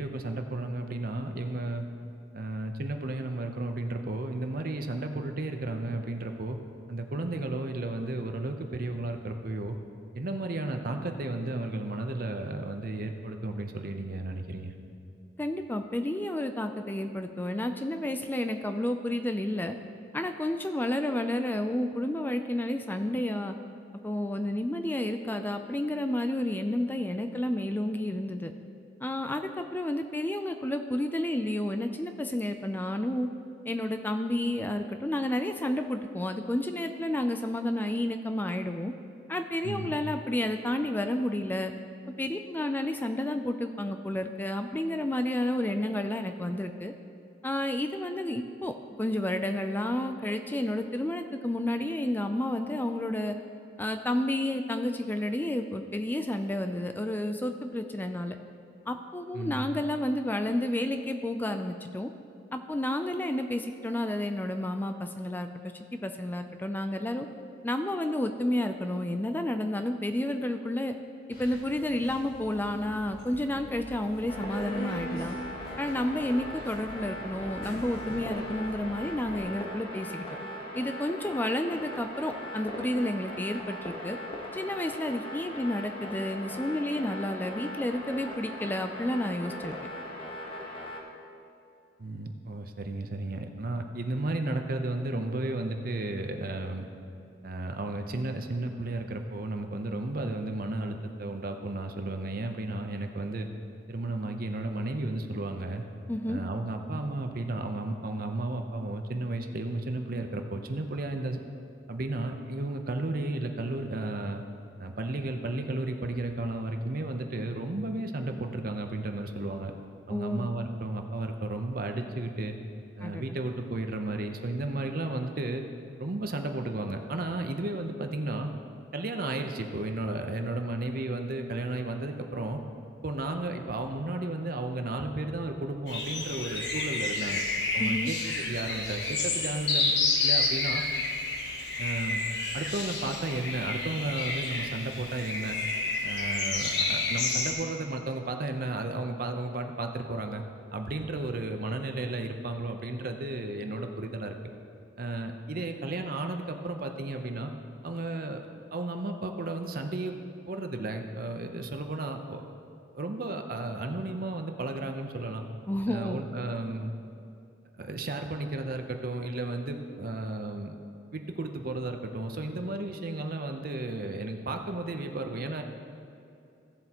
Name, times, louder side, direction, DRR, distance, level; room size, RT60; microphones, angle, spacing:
voice 1, 0.0-1.8 2.3-6.6 6.9-9.8 10.1-14.7 39.6-40.0 59.3-59.6 92.0-96.9 97.4-103.5 103.9-105.8 106.3-111.4 111.9-114.4 114.8-119.7 120.1-122.6 123.0-125.6 126.0-128.5 128.9-132.6 133.0-137.4 137.7-139.9 140.2-140.8 141.8-142.2 142.5-145.6 146.0-150.4 150.7-154.4 155.0-157.5 157.8-158.4 158.7-160.2 160.5-162.5 162.9-165.4 165.9-166.9 167.7-170.8 171.1-175.6, right 2 dB, 55° right, 5 dB, 0.8 m, -33 dB
voice 2, 15.4-19.8 20.1-23.5 24.0-28.5 29.0-33.3 33.7-38.9 39.3-41.7 42.2-46.9 47.4-48.7 49.0-53.4 53.8-58.3 58.9-62.1 62.5-65.5 65.9-67.3 67.6-70.9 71.3-75.4 75.8-80.3 80.7-84.2 84.5-89.7 106.1-106.4 120.1-120.5 123.0-123.2 137.8-138.1 165.7-166.2, left 1 dB, 10° left, 7 dB, 0.4 m, -31 dB
Subway metro underground, 71.3-79.4, right 1 dB, 60° left, 1.7 m, -42 dB
sound 1, 74.3-91.0, left 1 dB, 30° left, 1.2 m, -39 dB
sound 2, 135.9-147.5, left 3 dB, 75° left, 1.2 m, -30 dB
16.0 x 7.5 x 3.0 m, 2.6 s
head